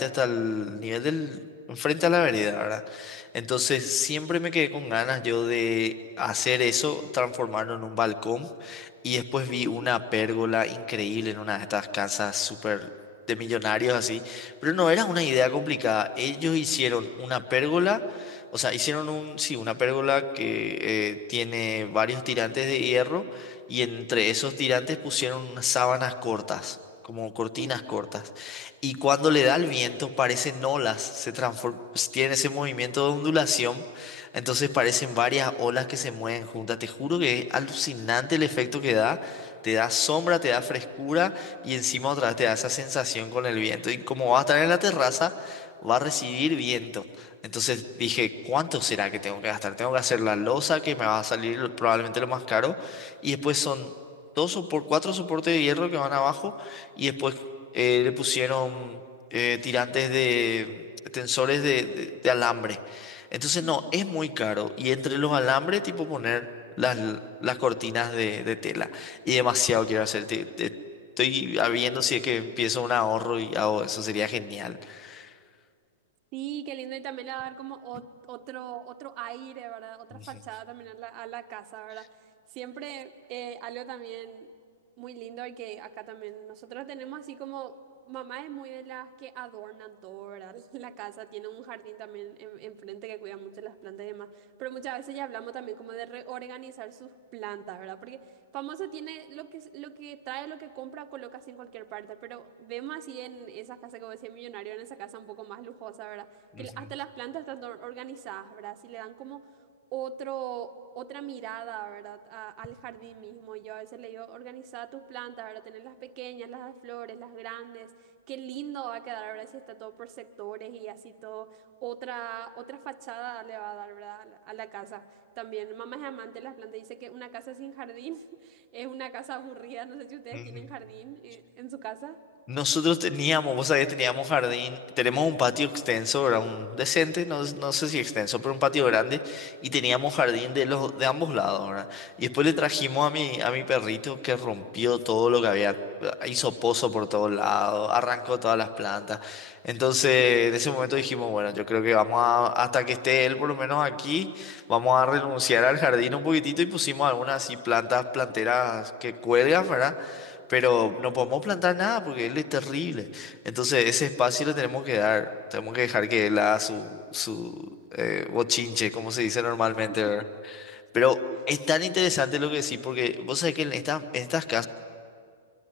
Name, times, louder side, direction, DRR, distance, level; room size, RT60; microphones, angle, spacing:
voice 1, 0.0-1.4 1.7-12.9 13.3-26.8 27.1-53.9 54.4-57.4 57.7-59.0 59.3-60.8 61.1-66.4 66.8-70.7 71.2-75.3 130.3-130.4 132.5-145.8 146.0-165.3 165.5-171.2 171.5-174.7, left 7 dB, 25° left, 12 dB, 1.3 m, -26 dB
voice 2, 24.1-24.5 27.6-28.0 63.6-64.0 71.8-72.8 76.3-82.1 82.5-84.5 85.0-87.8 88.1-98.2 98.5-106.3 106.6-109.5 109.9-125.1 125.4-132.2 146.9-147.0 160.8-161.2 169.9-170.2 171.3-171.4, right 12 dB, 35° right, 8 dB, 1.4 m, -40 dB
23.5 x 23.5 x 9.9 m, 2.1 s
hypercardioid pair, 145°, 0 cm